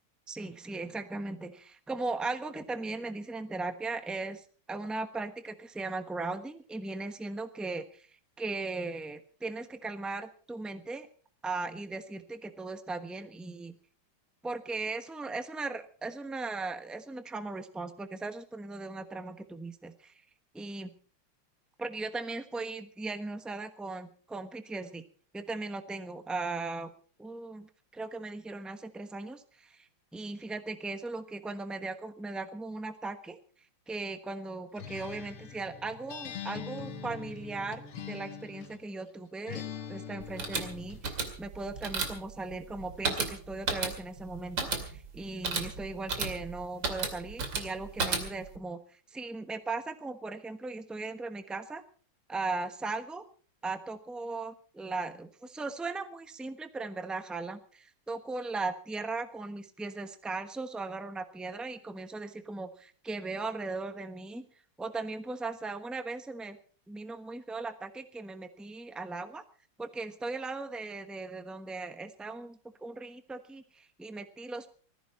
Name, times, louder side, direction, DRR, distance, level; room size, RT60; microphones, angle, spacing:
voice 1, 0.3-8.1 8.4-11.1 11.4-13.8 14.4-20.1 20.5-20.9 21.8-25.0 25.3-26.9 27.2-33.4 33.9-37.8 38.1-39.6 39.9-51.8 52.3-53.3 53.6-64.5 64.8-66.6 66.9-69.4 69.8-74.7, right 3 dB, ahead, 9 dB, 0.6 m, -38 dB
Acoustic guitar, 34.8-38.9 39.5-41.0, left 7 dB, 80° left, 2.3 m, -42 dB
sound 1, 40.2-48.6, right 4 dB, 60° right, 3.2 m, -34 dB
19.5 x 14.5 x 4.3 m, 0.42 s
omnidirectional pair, 2.3 m